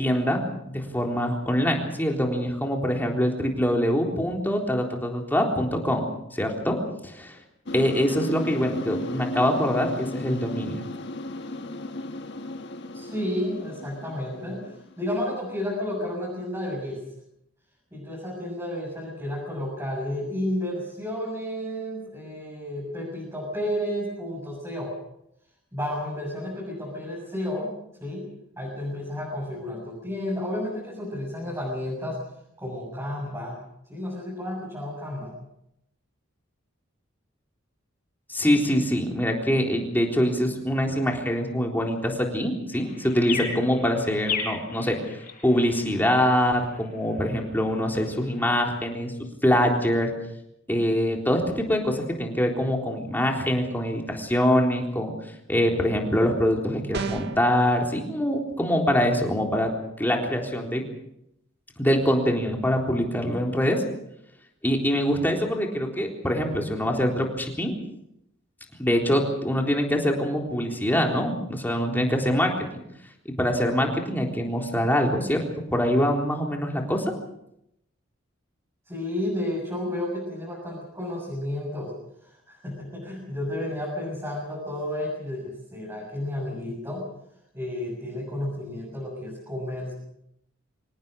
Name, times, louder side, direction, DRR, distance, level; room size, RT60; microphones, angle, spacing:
voice 1, 0.0-6.0 6.3-6.8 7.0-7.4 7.7-10.8 38.3-45.0 45.4-49.1 49.4-50.1 50.7-55.1 55.5-59.7 60.0-60.8 61.8-63.8 64.6-67.8 68.8-72.8 73.3-77.1, equal, 10° left, 1 dB, 3.8 m, -24 dB
sound 1, 7.7-15.3, left 1 dB, 60° left, 1.5 m, -35 dB
voice 2, 12.9-17.0 17.9-24.9 25.7-27.7 28.0-28.3 28.6-32.2 32.6-33.6 33.9-35.3 78.9-81.9 82.5-87.1 87.5-89.9, left 1 dB, 15° right, -5 dB, 7.4 m, -31 dB
sound 2, 42.7-49.0, left 5 dB, 40° left, 7.2 m, -37 dB
sound 3, 56.9-57.5, right 4 dB, 55° right, 1.5 m, -31 dB
25.5 x 18.5 x 6.4 m, 0.79 s
head